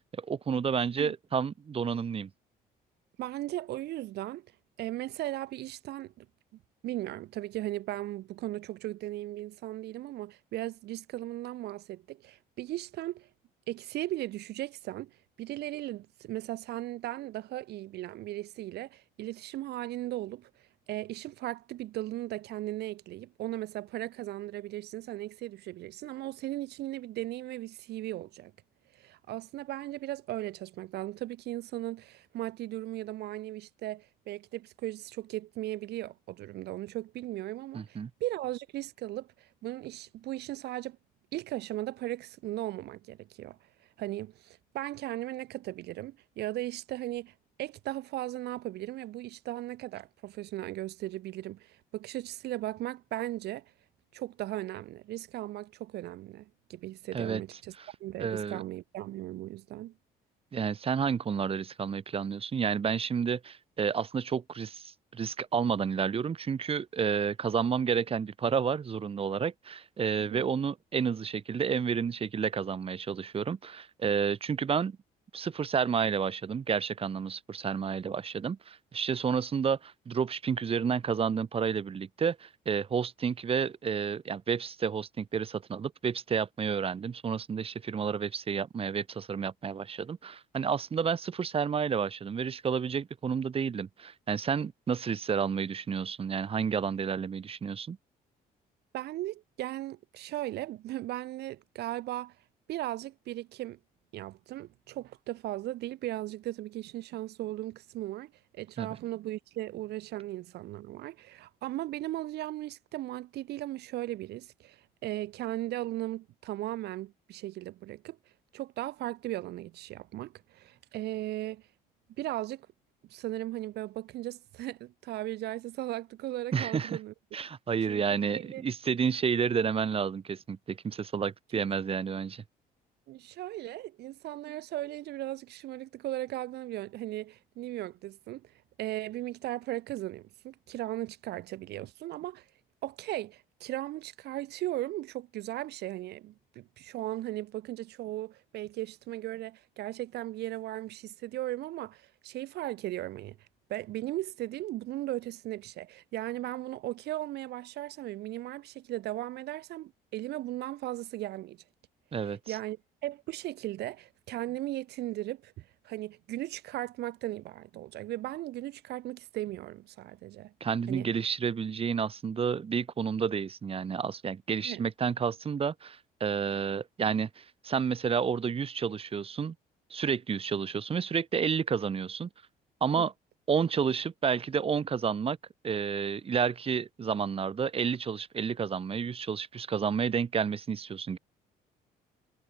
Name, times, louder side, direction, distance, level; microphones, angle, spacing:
voice 1, 0.1-2.3 37.7-38.1 57.1-57.4 57.8-57.9 58.2-58.6 60.5-75.0 75.3-98.0 108.8-108.9 126.5-127.0 127.3-132.4 162.1-162.6 170.6-179.6 179.9-182.3 182.8-183.1 183.5-185.4 185.6-191.2, right 6 dB, 35° right, 1.7 m, -30 dB
voice 2, 3.2-4.5 4.8-6.3 6.8-13.3 13.7-20.5 20.9-28.5 29.0-41.0 41.3-43.6 44.0-53.6 54.1-57.7 58.0-59.9 70.2-70.5 98.9-102.3 102.7-103.8 104.1-118.2 118.5-121.6 122.2-122.7 123.1-127.1 127.9-128.6 133.1-138.5 138.8-142.5 142.8-153.4 153.7-161.6 162.5-170.5 170.9-171.1 174.6-174.8 183.0-183.1, right 15 dB, 75° right, 7.2 m, -37 dB
cardioid pair, 110°, 17 cm